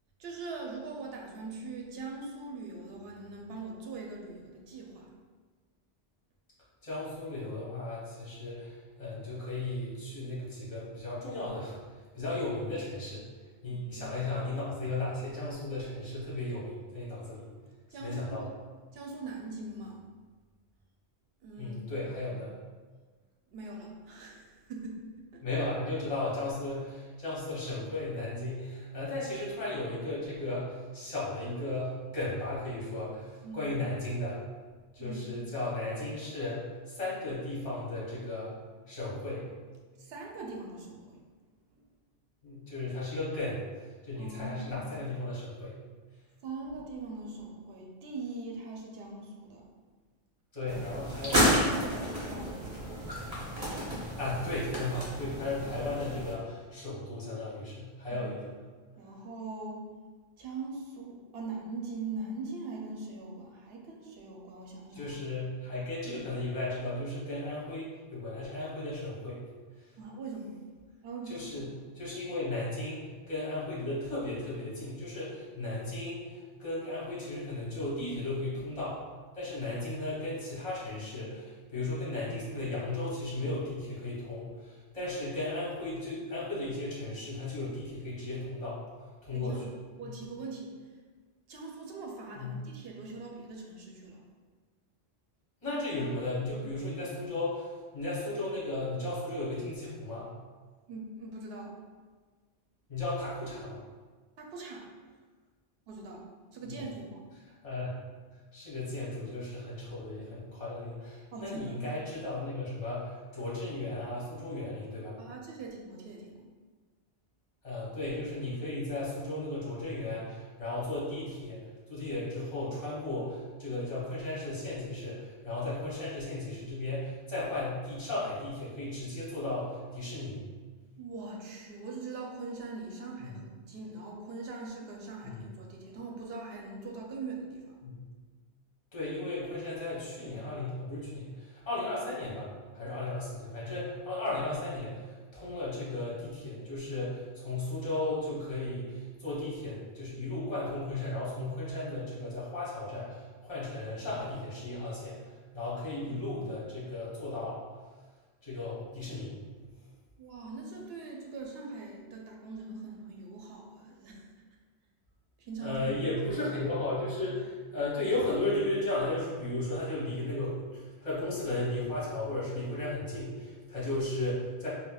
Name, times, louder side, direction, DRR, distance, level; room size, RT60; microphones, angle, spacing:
voice 1, 0.2-5.1 13.7-14.1 17.9-18.5 18.9-20.1 21.4-22.4 23.5-25.0 25.3-25.4 33.4-33.7 35.0-35.2 40.0-41.2 41.7-41.8 44.2-44.9 46.4-49.6 52.0-52.7 58.1-58.3 59.0-59.9 60.4-65.1 70.0-70.6 71.0-71.8 89.3-89.7 90.0-90.7 91.5-94.3 100.9-101.7 104.4-104.9 105.9-106.2 106.5-107.2 111.3-111.7 115.2-116.5 131.0-137.7 160.2-164.3 165.4-165.9 166.3-166.4, right 3 dB, 70° right, 0 dB, 0.8 m, -42 dB
voice 2, 6.8-11.7 12.1-13.3 13.6-17.5 18.0-18.5 21.6-22.5 25.4-34.4 34.9-36.6 36.9-38.5 38.9-39.5 42.4-43.6 44.0-45.8 50.5-51.7 54.2-58.5 64.9-69.5 71.3-79.0 79.3-88.8 89.2-89.7 90.0-90.1 92.3-92.6 95.6-100.3 102.9-103.8 106.6-106.8 107.6-108.0 108.5-115.2 117.6-121.6 121.9-130.5 133.2-133.3 135.2-135.4 137.8-138.1 138.9-142.5 142.7-145.0 145.3-155.2 155.5-157.6 158.4-159.4 165.6-174.7, left 2 dB, 35° left, -8 dB, 1.1 m, -35 dB
sound 1, 50.7-56.3, equal, 40° right, 0.9 m, -31 dB
4.2 x 2.2 x 2.3 m, 1.4 s
omnidirectional pair, 1.1 m